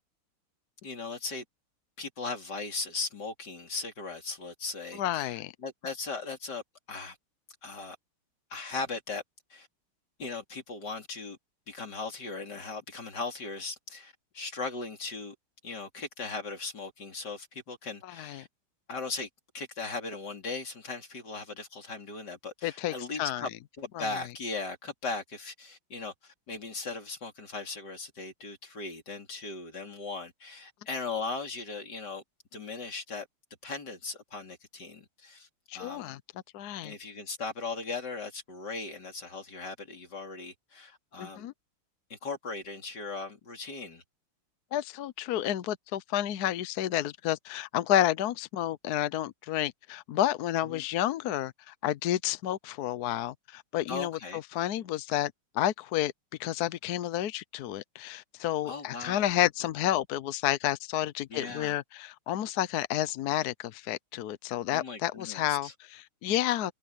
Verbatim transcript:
You know, let's say people have vices, smoking cigarettes, let's say. Right. That that's a that's a, uh, uh, a habit that, you know, people want to become healthier, and how becoming healthier is struggling to, you know, kick the habit of smoking. So if people can, Right. I don't say kick that habit in one day, sometimes people have a difficult time doing that, but It at takes least cut time. cut back. Right. Yeah, cut back. If, you know, maybe instead of smoking five cigarettes a day, do three, then two, then one. And it allows you to, you know, diminish that dependence upon nicotine. Um, Sure, that's and right. if you can stop it altogether, that's great, and that's a healthier habit that you've already um, Mhm. incorporated into your um, routine. That's so true, and what's so funny how you say that is because I'm glad I don't smoke and I don't drink, but when I Mhm. was younger, I did smoke for a while, but you know what's so Okay. funny was that I quit because I became allergic to it. So Oh, I kinda wow. had some help. It was like I started to get Yeah. where almost like an asthmatic effect to it. So Oh that my that was how goodness. yeah.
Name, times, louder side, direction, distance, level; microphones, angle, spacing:
voice 1, 0.8-1.4 2.0-6.6 6.9-7.2 7.6-8.0 8.5-9.2 9.5-9.7 10.2-11.4 11.7-15.3 15.6-18.5 18.9-19.3 19.5-32.2 32.5-33.3 33.6-35.5 35.7-36.2 36.8-41.5 42.1-44.0 50.6-50.8 53.9-54.4 58.6-59.3 61.3-61.7 64.7-65.7, left 3 dB, 50° left, 4.1 m, -38 dB
voice 2, 5.0-5.5 18.0-18.4 22.6-23.5 24.0-24.1 35.7-36.2 36.5-36.9 41.2-41.5 44.7-56.1 56.4-66.7, left 13 dB, 65° left, 0.9 m, -30 dB
omnidirectional pair, 2.4 m